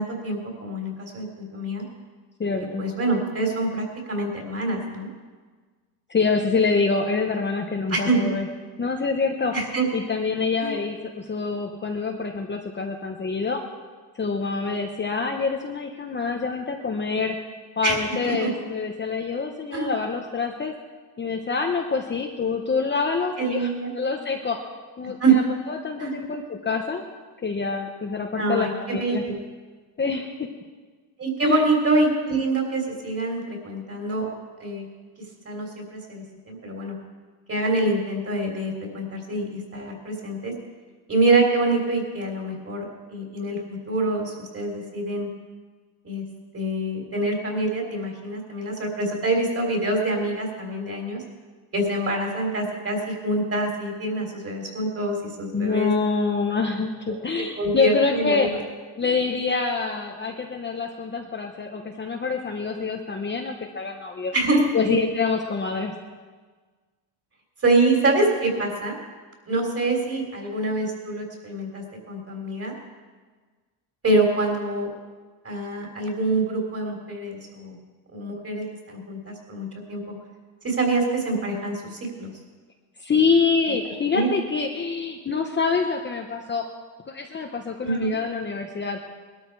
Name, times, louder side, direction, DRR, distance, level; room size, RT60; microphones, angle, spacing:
voice 1, 0.0-1.8 2.8-5.1 7.9-8.3 9.5-9.9 10.6-10.7 17.8-18.0 18.2-18.5 19.7-20.0 23.4-23.9 25.2-25.3 26.0-26.2 28.4-29.3 31.2-34.3 34.6-34.9 35.5-37.0 37.5-40.5 41.1-45.3 46.0-46.2 46.5-51.2 51.7-55.9 57.6-58.6 64.3-65.1 67.6-69.0 69.5-72.7 74.0-74.9 75.4-77.8 78.1-80.0 80.6-82.3 84.1-84.3 87.8-88.2, right 2 dB, 30° right, 1 dB, 3.5 m, -25 dB
voice 2, 2.4-2.9 6.1-8.5 8.8-9.5 9.9-13.6 14.2-17.4 17.8-20.7 21.2-23.7 23.9-24.6 25.0-25.4 25.7-27.0 27.4-29.2 30.0-30.5 31.4-31.6 55.5-58.5 59.0-64.3 64.7-65.9 83.0-86.6 87.1-89.0, left 4 dB, 20° left, 2 dB, 0.9 m, -26 dB
20.0 x 13.0 x 4.7 m, 1.4 s
cardioid pair, 145°, 49 cm